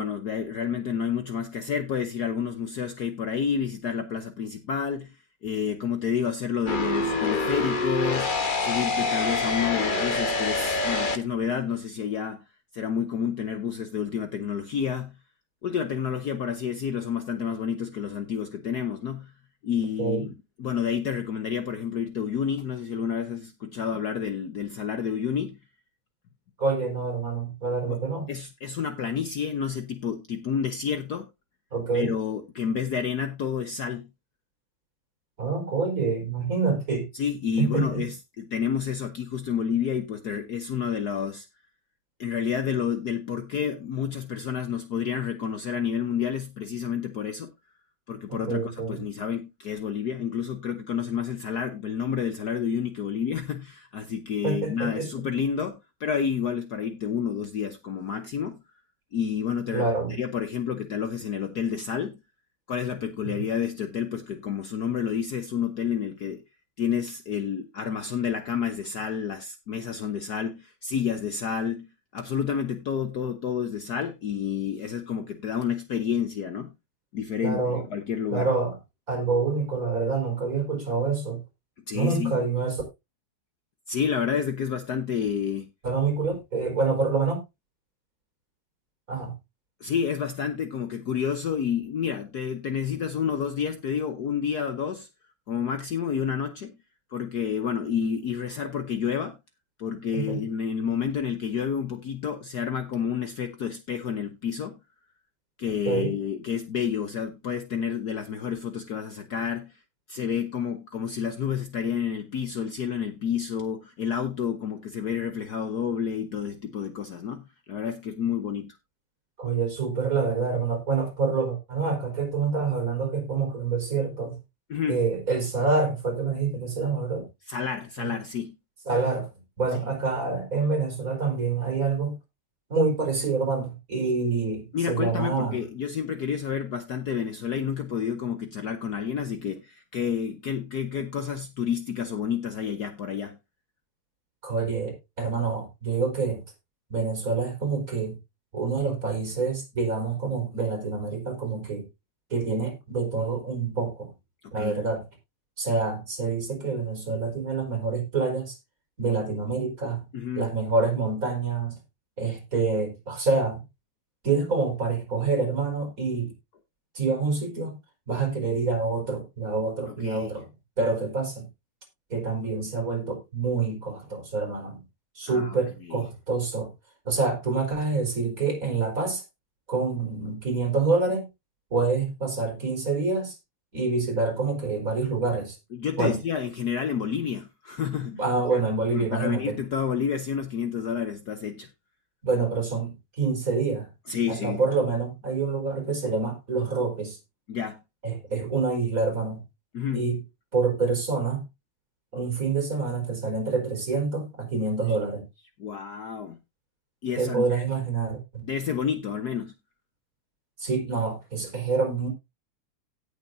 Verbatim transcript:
Bueno, realmente no hay mucho más que hacer. Puedes ir a algunos museos que hay por ahí, visitar la plaza principal, eh, como te digo, hacerlo de los teleféricos, subirte tal vez a uno de los buses que es, bueno, que es novedad. No sé si allá será muy común tener buses de última tecnología. Última tecnología, por así decirlo, son bastante más bonitos que los antiguos que tenemos, ¿no? Y bueno, de ahí te recomendaría, por ejemplo, irte a Uyuni. No sé si alguna vez has escuchado hablar del, del Salar de Uyuni. Oye, no, hermano, ¿verdad que no? Es, es una planicie, no sé, tipo, tipo un desierto, Ok. pero que en vez de arena todo es sal. Ah, oye, imagínate. Sí, y bueno, es, tenemos eso aquí justo en Bolivia y pues te- es uno de los, en realidad de lo, del por qué muchas personas nos podrían reconocer a nivel mundial es precisamente por eso, porque por Ok, otra cosa pues ok. ni saben qué es Bolivia, incluso creo que conocen más el salar, el nombre del Salar de Uyuni que Bolivia, así que nada, es súper lindo, pero ahí igual es para irte uno o dos días como máximo, y bueno, te Claro. recomendaría por ejemplo que te alojes en el Hotel de Sal. ¿Cuál es la peculiaridad de este hotel? Pues que como su nombre lo dice, es un hotel en el que tienes el armazón de la cama es de sal, las mesas son de sal, sillas de sal, absolutamente todo, todo, todo es de sal y eso es como que te da una experiencia, ¿no? Diferente a Claro, cualquier lugar. claro, algo único, la verdad, nunca había escuchado eso. Sí, Nunca, sí. y no eso Sí, la verdad es de que es bastante, suena muy curioso. Eh, bueno, por lo menos, ajá, sí, es bastante como que curioso y mira, te, te necesitas uno o dos días, te digo, un día o dos como máximo y una noche, porque bueno, y, y rezar porque llueva, porque ujú, en el momento en el que llueve un poquito se arma como un efecto espejo en el piso ok, que, que es bello, o sea, puedes tener de las mejores fotos que vas a sacar, se ve como, como si las nubes estarían en el piso, el cielo en el piso, el auto como que se ve reflejado doble y todo ese tipo de cosas, ¿no? La verdad es que es muy bonito. oye, súper, la verdad, hermano. Bueno, por lo menos acá que tú me estabas hablando que es como que un desierto, Ujú. eh, el Sadar, fue que me dijiste que se llama, ¿verdad? Salar, salar, sí. Salar. Bueno, Sí. acá en Venezuela también hay algo muy parecido, hermano, y Mira, se cuéntame llama, porque yo siempre he querido saber bastante de Venezuela y nunca he podido como que charlar con alguien, así que ¿qué, qué, qué- qué cosas turísticas o bonitas hay allá, por allá? oye, hermano, yo digo que Venezuela es como que uno de los países, digamos, como de Latinoamérica, como que, que tiene de todo un poco, Ok, la verdad. O sea, se dice que Venezuela tiene las mejores playas de Latinoamérica, ujú, las mejores montañas, este, o sea, tienes como para escoger, hermano, y si vas a un sitio, vas a querer ir a otro, y a otro, ok, y a otro. Pero ¿qué pasa? Que también se ha vuelto muy costoso, hermano. ah, ok. Súper costoso. O sea, tú me acabas de decir que en La Paz, con quinientos dólares, puedes pasar quince días y visitar como que varios lugares. Yo te Bueno, decía en general en Bolivia. ah, bueno, en Bolivia, Para venirte imagínate. toda Bolivia, sí, unos quinientos dólares estás hecho. Bueno, pero son quince días. Sí, Acá sí, por lo menos hay un lugar que se llama Los Roques. ya. Es, es una isla, hermano. Ujú. Y por persona, un fin de semana te sale entre trescientos a quinientos dólares. Wow. Y Te eso podrás imaginar. debe ser bonito, al menos. Sí, no, es, es hermoso.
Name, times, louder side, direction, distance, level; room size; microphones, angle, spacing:
voice 1, 0.0-5.2 5.4-12.4 12.7-15.2 15.6-19.3 19.6-20.3 20.6-25.6 27.9-28.0 28.3-31.3 31.9-34.1 37.1-41.5 42.2-47.5 48.1-58.6 59.1-59.9 60.2-62.2 62.7-66.4 66.8-76.7 77.1-78.5 81.9-82.3 83.9-85.7 89.8-95.1 95.5-96.7 97.1-99.4 99.8-104.8 105.6-109.8 110.1-118.8 124.7-125.0 127.5-128.6 134.7-143.4 154.6-154.8 160.1-160.5 169.9-170.4 175.3-175.6 175.9-176.0 185.7-188.2 188.5-188.6 188.9-191.7 194.1-194.6 197.5-197.8 199.7-200.1 205.6-206.4 207.0-207.6 208.4-209.5, left 7 dB, 60° left, 1.2 m, -29 dB
sound 1, 6.7-11.2, left 3 dB, 35° left, 0.9 m, -26 dB
voice 2, 26.6-28.3 31.7-32.1 35.4-37.1 37.6-38.1 48.3-49.0 54.4-55.1 59.7-60.1 63.2-63.4 77.4-77.8 78.3-78.8 79.1-81.4 81.9-82.8 85.8-87.4 89.1-89.3 100.1-100.4 105.8-106.1 119.4-124.4 124.9-127.3 128.0-128.1 128.8-129.3 129.6-132.1 132.7-135.6 144.4-146.4 146.9-148.2 148.5-151.9 152.3-154.1 154.5-155.1 155.6-158.6 159.0-160.1 160.4-161.8 162.2-163.6 164.2-166.3 166.9-167.8 168.1-170.4 170.8-171.5 172.1-174.8 175.1-176.7 177.0-179.2 179.7-181.3 181.7-183.3 183.7-185.6 186.0-186.2 188.2-189.6 192.2-193.9 194.3-197.2 198.0-199.4 199.9-200.2 200.5-201.4 202.1-205.3 207.2-208.4 210.6-212.1, right 4 dB, 40° right, 4.9 m, -27 dB
17.5 x 6.8 x 2.7 m
omnidirectional pair, 2.4 m